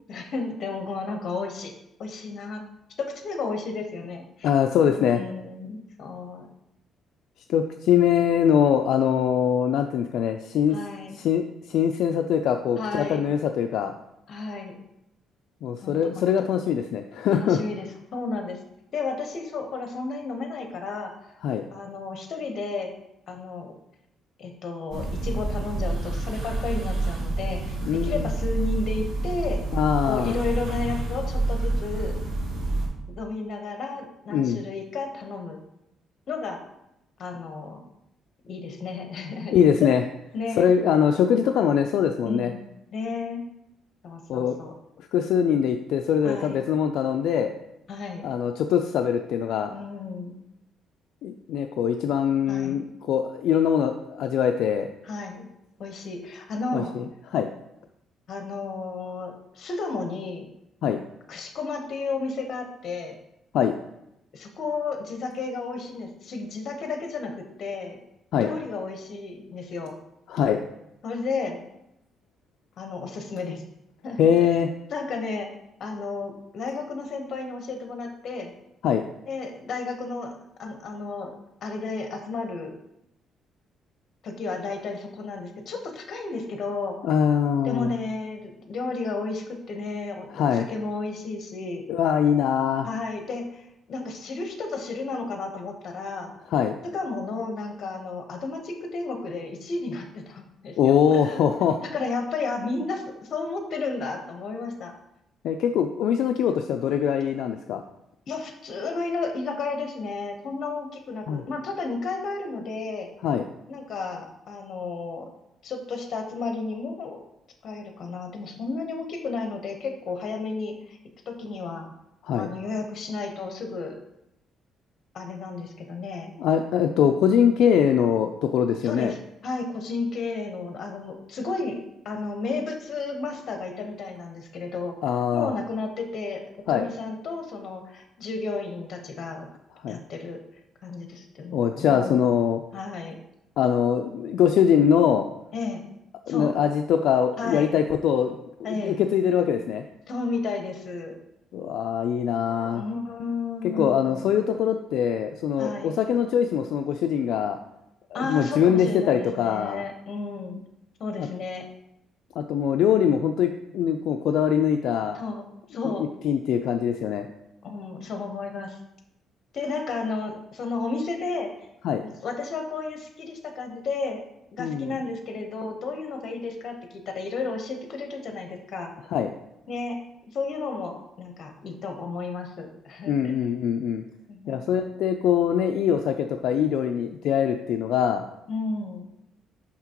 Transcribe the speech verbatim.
でも、まあ、なんか美味しい美味しいな。一口目が美味しいですよね。ああ、そうですうね。ん、そ一口目の、あの、なんていうんですかね、新う。はい。新新鮮さというか、こう口当たりの良はい。さというか、はい。もうそれそれがほんと楽しみですね。楽しみです。そうなんです。で、私、そう、ほら、そんなに飲めないから、はい。あの、一人で、あの、えっと、いちご頼んじゃうと、そればっかりになっちゃうので、できればうん。数人で行って、こう、いろいろああ、なやつをちょっとずつ飲みながら、何種うん。類か頼むのが、あの、いいですいいね。ですね。そね。れ、あの、食事とかもね、そうですもんね。うん。ね。そうそうそこう、複数人で行って、それう。ぞれた別はい。のもの頼んで、はい。あの、ちょっとずつ食べるっていうのうが、ん。ね、こう、一はい。番、こう、いろんなもの味わえて、はい。美味しい。あの、美味しい。はい。あのー巣鴨に、はい。串駒っていうお店があって、はい。そこ、地酒が美味しいんです。し地酒だけじゃなくって、はい。料理が美味しいんですよ。はい。それで、あの、おすすめです。へえ、なんかね、あの、大学の先輩に教えてもらって、はい。で、大学の、あ、あの、あれで集まる時は大体そこなんですけど、ちょっと高いんですけど、あでもー、ね、料理が美味しくってね、お、おはい。酒も美味しいし、うわー、いいなはい。で、なんか知る人ぞ知るなのかなと思ったら、ー。はい。巣鴨のなんかあの、アドマチック天国でいちいになってたんですよ。おだからー。やっぱり、あ、みんなそ、そう思ってるんだと思いました。え、結構、お店の規模としてはどれぐらいなんですか？いや、普通の居酒居酒屋ですね。そんな大きくなく。まあ、ただにかいがあるので、はい。なんか、あの、ちょっとした集まりにも使えるかな。でもそんなに大きくないので、結構早めに行くときには、あの、予はい。約しないとすぐ、あれなんですけどね。あ、えっと、個人経営のところですよそうです。ね。はい、個人経営の、あの、すごい、あの、名物マスターがいたみたいなんですけれど、もう亡くあなってて、おあ、はかみさい。んと、その、従業員たちがやっはい。てる感じです。でお、も、じゃあ、そもの、う、はい。あの、ご主人のええ、なそう。味とかやりたいはい。ことをええ、受け継いでるわけですね。そうみたいです。うわあ、いいうーなー。結構、あの、そういん。うところって、その、おはい。酒のチョイスもそのご主人が、ああ、もう自そうかもし分でしてたりとれないですね。か、うん。そうですあ、ね。あともう料理も本当にこうこだわり抜いたそう、一そ品っていう感じですよね。う、うん、そう思います。で、なんかあの、そのお店で、はい。私はこういうスッキリした感じで、うが好きなんですん。けれど、どういうのがいいですかって聞いたらいろいろ教えてくれるじゃないですか。はい。ね、そういうのもなんかいいと思います。うんうんうんうん。いや、そうやってこうね、いいお酒とかいい料理に出会えるっていうのが、うん。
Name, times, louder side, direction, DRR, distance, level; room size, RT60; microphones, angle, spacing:
voice 1, 0.1-2.6 3.0-4.5 4.9-6.5 10.7-11.2 12.8-13.2 14.3-14.7 15.8-16.5 17.3-18.6 18.9-21.1 21.7-22.9 23.3-23.7 24.4-27.8 28.0-29.6 30.1-32.1 33.1-35.6 36.3-36.6 37.2-37.8 38.4-39.6 40.3-40.6 42.2-42.6 42.9-43.4 44.0-44.7 46.2-46.6 47.9-48.3 49.7-50.4 52.5-52.8 55.0-55.4 55.8-56.9 58.3-60.5 61.3-63.1 64.3-68.0 68.3-69.9 71.0-71.6 72.8-73.6 74.0-74.2 74.6-75.5 75.8-78.5 79.3-80.3 80.6-81.3 81.6-82.7 84.2-87.0 87.6-91.8 92.8-96.3 96.9-101.4 101.9-103.0 103.3-104.9 108.3-113.1 113.7-115.3 115.6-117.2 117.6-121.0 121.3-121.9 122.3-124.0 125.1-126.3 128.8-129.2 129.4-131.8 132.0-134.9 135.3-136.4 136.7-139.5 139.9-140.4 140.8-142.2 142.7-143.2 145.5-145.8 146.3-146.5 147.4-147.7 148.6-149.0 150.1-151.2 152.7-154.2 155.6-156.0 158.1-160.6 161.0-161.6 165.1-165.4 165.7-166.0 167.6-168.8 169.5-171.5 172.0-174.2 174.5-178.9 179.7-180.0 180.3-183.3 184.3-184.7 188.5-189.0, left 4 dB, 50° left, 4 dB, 0.9 m, -32 dB
voice 2, 4.4-5.2 7.5-10.8 11.1-13.9 15.6-17.6 21.4-21.7 27.8-28.3 29.7-30.4 34.3-34.6 39.5-40.0 40.6-42.5 44.3-44.6 45.0-47.5 48.2-49.7 51.2-54.9 56.7-57.0 57.3-57.5 60.8-61.0 63.5-63.8 68.3-68.5 70.3-70.6 74.2-74.7 78.8-79.0 87.0-87.9 90.3-90.7 91.9-92.9 96.5-96.8 100.8-101.8 105.4-107.8 111.3-111.4 113.2-113.5 122.2-122.5 126.4-129.1 135.0-135.5 136.7-136.9 139.8-140.0 141.5-142.6 143.6-145.3 146.3-148.4 148.7-149.8 151.5-152.8 153.7-157.6 158.1-159.8 161.2-161.3 162.4-165.2 165.8-167.3 171.8-172.0 174.6-175.0 179.1-179.3 183.1-184.0 184.5-188.2, left 8 dB, 75° left, 5 dB, 0.3 m, -23 dB
sound 1, 24.9-32.9, right 2 dB, 70° right, 1.8 m, -28 dB
5.9 x 5.8 x 2.9 m, 0.84 s
cardioid pair, 145°, 0 cm